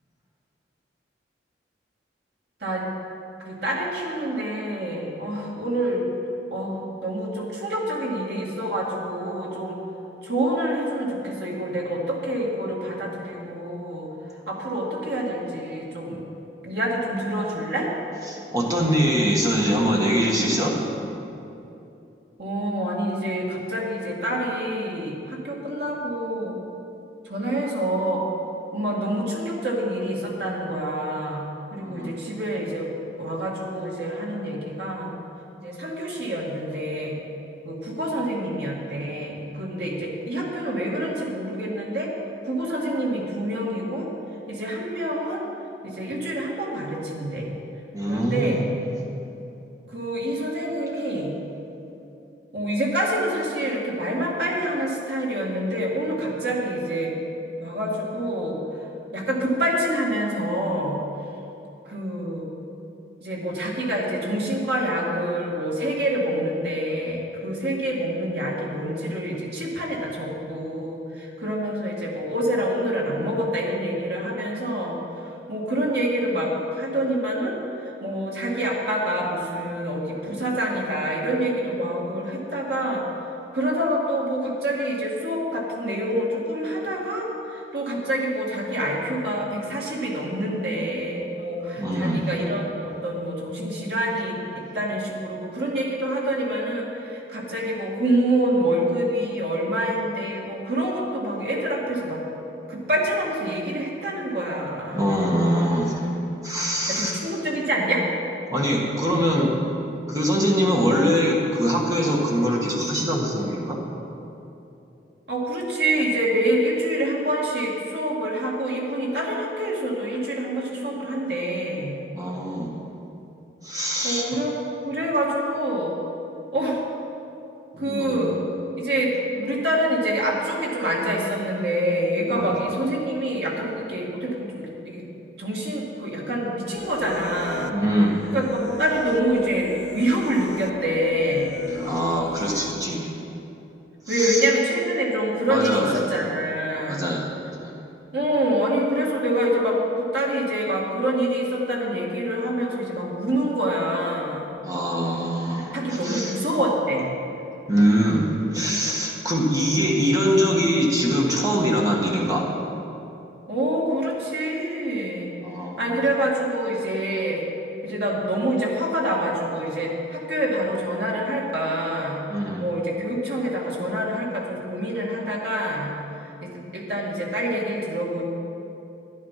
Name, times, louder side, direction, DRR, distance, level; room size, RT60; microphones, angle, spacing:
voice 1, 3.4-6.0 6.5-9.8 10.2-14.1 14.5-16.2 16.6-17.9 22.4-26.6 27.2-28.2 28.7-32.9 33.2-35.2 35.6-37.2 37.6-42.1 42.4-44.1 44.5-45.5 45.8-47.5 48.1-48.6 49.9-51.3 52.5-57.1 57.6-61.0 61.9-62.5 63.2-83.0 83.5-102.2 102.7-105.3 106.9-108.0 115.3-122.0 124.0-124.5 124.8-125.9 126.5-126.8 127.8-128.4 128.8-135.0 135.4-137.7 138.3-139.7 139.9-141.6 144.1-147.1 148.1-154.5 155.7-157.1 163.5-165.3 165.8-167.4 167.8-172.2 172.6-175.9 176.4-178.2, right 1 dB, 70° right, -3 dB, 2.2 m, -26 dB
voice 2, 18.3-20.8 31.8-32.1 47.9-48.6 91.8-92.2 104.9-106.1 106.4-107.2 108.5-109.5 110.1-113.8 122.1-122.7 123.6-124.2 127.7-128.3 132.3-132.5 137.7-138.2 141.7-143.1 144.1-144.4 145.5-145.9 146.9-147.2 147.6-147.7 154.6-156.3 157.7-162.4 165.4-166.0 172.3-172.6, equal, 20° right, -2 dB, 1.7 m, -23 dB
sound 1, 136.8-142.7, left 2 dB, 80° left, 0.6 m, -38 dB
11.0 x 11.0 x 5.8 m, 2.9 s
head